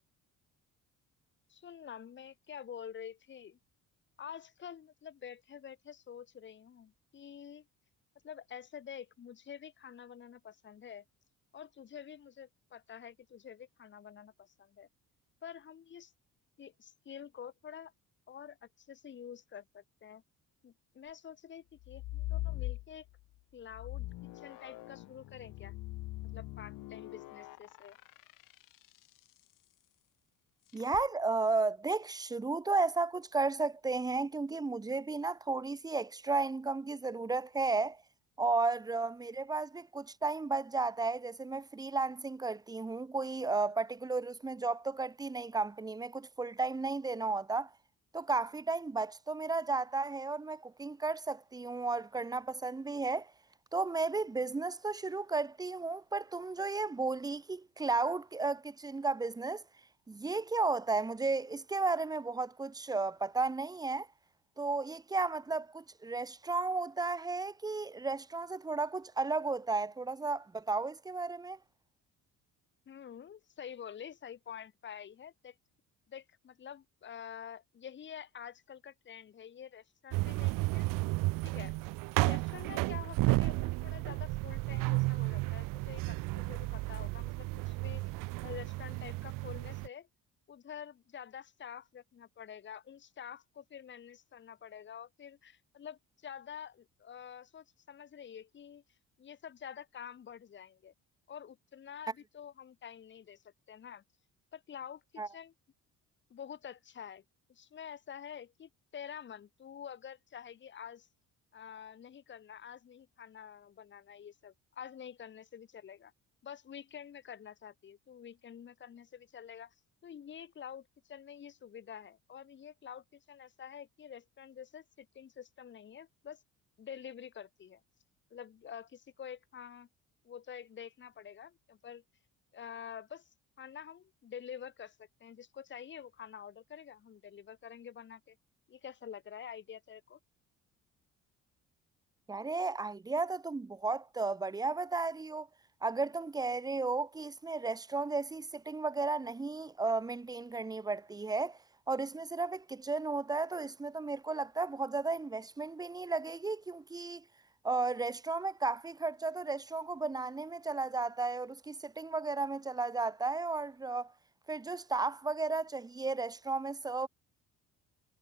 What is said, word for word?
सुन ना, मैं क्या बोल रही थी। आजकल मतलब बैठे बैठे सोच रही हूँ कि मतलब ऐसे देख, मुझे भी खाना बनाना पसंद है और तुझे भी, मुझे पता है कि तुझे भी खाना बनाना पसंद है। पर हम ये स्किल को थोड़ा और अच्छे से यूज कर सकते हैं। म- मैं सोच रही थी कि हम दोनों मिलके एक क्लाउड किचन टाइप का शुरू करें क्या, मतलब पार्ट टाइम बिजनेस जैसे। यार अ, देख, शुरू तो ऐसा कुछ कर सकते हैं क्योंकि मुझे भी ना थोड़ी सी एक्स्ट्रा इनकम की ज़रूरत है। और अ, मेरे पास भी कुछ टाइम बच जाता है। जैसे मैं फ्रीलांसिंग करती हूँ, कोई पर्टिकुलर उसमें जॉब तो करती नहीं, कंपनी में कुछ फुल टाइम नहीं देना होता। तो काफ़ी टाइम बच तो मेरा जाता है और मैं कुकिंग कर सकती हूँ और करना पसंद भी है। तो मैं भी बिजनेस तो शुरू करती हूँ, पर तुम जो ये बोली कि क्लाउड किचन का बिजनेस, ये क्या होता है? मुझे इसके बारे में बहुत कुछ अ, पता नहीं है। तो ये क्या मतलब कुछ रेस्टोरेंट होता है कि रेस्टोरेंट से थोड़ा कुछ अलग होता है? थोड़ा सा बताओ इसके बारे में। हम्म, सही बोली, सही पॉइंट पे आई है। देख देख मतलब आ, यही है आजकल का ट्रेंड है, ये रेस्टोरेंट में नहीं है। ठीक है। रेस्टोरेंट में क्या होता है कि थोड़ा ज्यादा फुल टाइम जैसा हो जाता है, तुझे ही पत, तुझे भी पता होगा, मतलब कुछ भी रेस्टोरेंट टाइप का खोलने से उधर ज्यादा स्टाफ रखना पड़ेगा, उन स्टाफ को फिर मैनेज करना पड़ेगा, और फिर मतलब ज्यादा अ, सोच समझ रही है कि ये सब ज्यादा काम बढ़ जाएंगे, और उतना भी तो हम टाइम नहीं दे सकते ना। पर क्लाउड किचन बहुत अच्छा है। उसमें ऐसा है कि तेरा मन, तू अगर चाहेगी आज आ, नहीं करना, आज नहीं खाना बनाना, ये सब आज नहीं करने से भी चलेगा। बस वीकेंड में करना चाहती है तो वीकेंड में करने से भी चलेगा। तो ये क्लाउड किचन में ये सुविधा है, और ये क्लाउड किचन ऐसा है कि रेस्टोरेंट जैसे सिटिंग सिस्टम नहीं है, बस डिलीवरी करती है। मतलब अ, किसी को एक, हाँ वो तो एक देखना पड़ेगा, पर अ, बस खाना हम डिलीवर कर सकते हैं, जिसको चाहिए वो खाना ऑर्डर करेगा, हम डिलीवर करेंगे बना के। ये कैसा लग रहा है आइडिया तेरे को? यार ये आइडिया तो तुम बहुत अ, बढ़िया बता रही हो। अगर तुम कह रहे हो कि इसमें रेस्टोरेंट जैसी सिटिंग वगैरह नहीं मेंटेन करनी पड़ती है और इसमें सिर्फ एक किचन होता है, तो इसमें तो मेरे को लगता है बहुत ज़्यादा इन्वेस्टमेंट भी नहीं लगेगी, क्योंकि रेस्टोरेंट में काफ़ी खर्चा तो रेस्टोरेंट को बनाने में चला जाता है और उसकी सिटिंग वगैरह में चला जाता है। और अ, फिर जो स्टाफ वगैरह चाहिए रेस्टोरेंट में सर्व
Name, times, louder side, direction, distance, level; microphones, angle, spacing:
voice 1, 1.5-3.6 4.2-7.6 8.2-11.0 11.5-14.9 15.4-16.1 16.6-17.9 18.3-20.2 20.6-23.1 23.5-24.1 24.3-25.8 26.3-28.0 72.9-75.6 76.1-80.9 81.4-81.7 82.2-88.1 88.4-90.1 90.5-98.8 99.2-100.9 101.3-103.4 103.7-104.0 104.5-105.5 106.3-107.2 107.5-111.1 111.5-116.1 116.4-119.7 120.0-126.4 126.8-127.8 128.3-129.9 130.2-132.0 132.5-133.3 133.6-138.4 138.7-140.2, left 8 dB, 35° left, 2.4 m, -48 dB
sound 1, 21.8-23.2 23.7-29.2 30.7-31.1, left 18 dB, 75° left, 1.2 m, -41 dB
voice 2, 30.7-38.0 38.4-47.7 48.1-53.3 53.7-59.6 60.1-64.1 64.6-71.6 105.2-105.3 142.3-145.5 145.8-151.6 151.9-157.2 157.6-164.1 164.5-167.1, right 3 dB, 10° right, 0.9 m, -34 dB
sound 2, 80.1-89.9, right 22 dB, 80° right, 0.5 m, -33 dB
cardioid pair, 165°, 32 cm